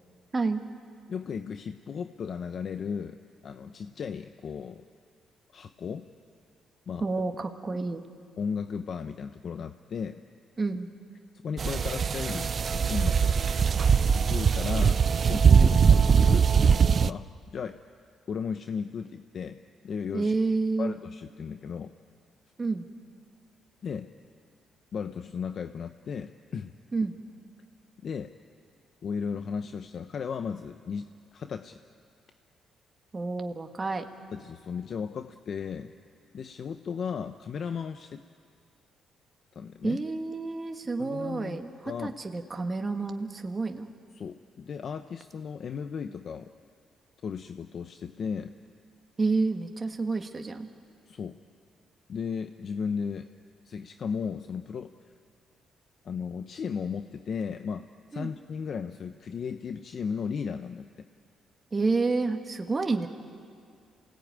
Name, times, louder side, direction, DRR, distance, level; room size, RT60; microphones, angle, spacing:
voice 1, 1.1-4.8 5.5-6.1 6.9-7.0 8.4-10.2 11.4-13.4 14.2-15.0 15.3-17.8 18.3-19.6 19.8-20.3 20.8-21.9 23.8-24.1 24.9-26.7 28.0-28.3 29.0-31.8 34.3-35.9 36.3-38.2 39.5-40.0 41.0-42.1 44.1-46.5 47.2-48.5 51.1-51.4 52.1-53.3 53.6-54.9 56.0-57.9 58.1-61.1, left 6 dB, 55° left, 8 dB, 0.7 m, -35 dB
voice 2, 7.0-8.0 10.6-10.9 20.1-20.9 22.6-22.9 26.9-27.1 33.1-34.0 39.8-43.9 49.2-50.7 58.1-58.3 61.7-63.1, right 3 dB, 30° right, 5 dB, 1.5 m, -29 dB
sound 1, 11.6-17.1, right 6 dB, 45° right, 0.5 m, -21 dB
28.0 x 17.5 x 9.4 m, 2.3 s
cardioid pair, 90°, 0 cm